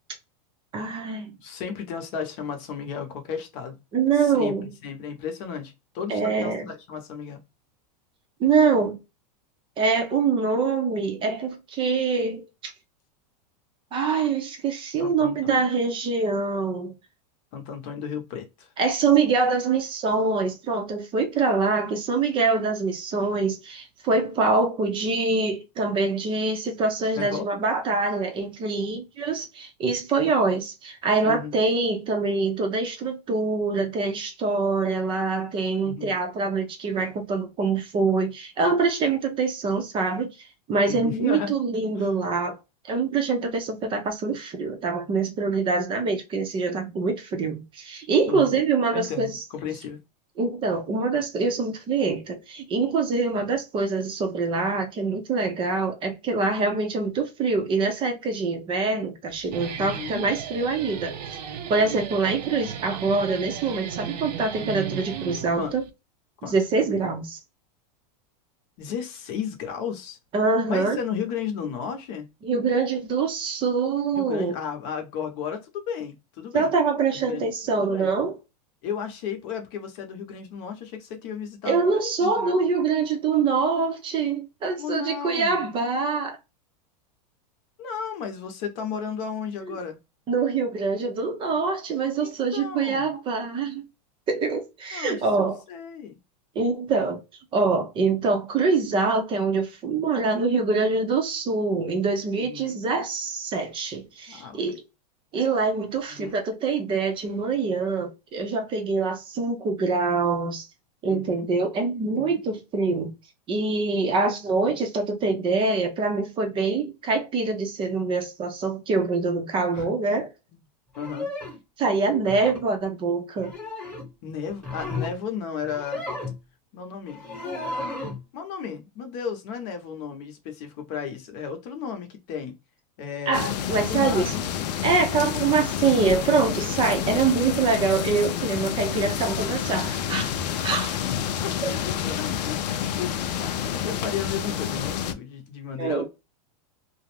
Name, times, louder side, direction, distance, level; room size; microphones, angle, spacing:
voice 1, 0.7-1.3 3.9-4.7 6.1-6.7 8.4-9.0 9.8-12.7 13.9-16.9 18.8-42.5 42.9-49.3 50.4-61.2 61.7-65.8 66.5-67.4 70.3-71.0 72.4-74.5 76.5-78.3 81.7-86.4 89.7-89.8 90.3-93.8 94.3-95.6 96.6-97.2 97.5-104.8 105.3-110.7 111.0-113.1 113.5-120.3 121.8-123.5 133.3-134.3 134.8-140.3 140.6-141.0 141.6-141.7 145.8-146.1, right 4 dB, 25° right, 0.5 m, -24 dB
voice 2, 1.4-3.8 4.1-7.4 15.0-15.6 17.5-18.7 27.2-27.5 31.2-31.6 35.8-36.2 40.8-41.5 42.0-42.1 48.3-48.6 48.9-50.0 59.8-60.3 65.6-65.8 66.4-66.5 68.8-70.2 70.7-72.3 74.1-76.7 77.1-77.4 77.8-78.1 78.8-82.6 84.7-85.6 87.8-90.0 92.2-93.1 94.9-96.2 102.4-102.8 104.3-104.6 106.1-106.4 111.0-111.5 112.1-112.4 119.7-119.9 120.5-120.6 121.0-121.3 124.2-126.1 126.7-127.2 128.3-132.6 133.0-133.6 133.9-135.5 141.0-142.6 142.9-146.1, left 7 dB, 50° left, 0.8 m, -34 dB
Guitar, 59.3-65.9, right 8 dB, 75° right, 0.6 m, -35 dB
sound 1, 121.0-121.6 122.3-122.6 123.4-124.1 124.5-125.1 125.6-126.4 127.1-128.2, left 3 dB, 5° left, 1.0 m, -33 dB
sound 2, 133.3-145.1, left 9 dB, 80° left, 0.4 m, -29 dB
2.4 x 2.0 x 3.0 m
supercardioid pair, 140°, 21 cm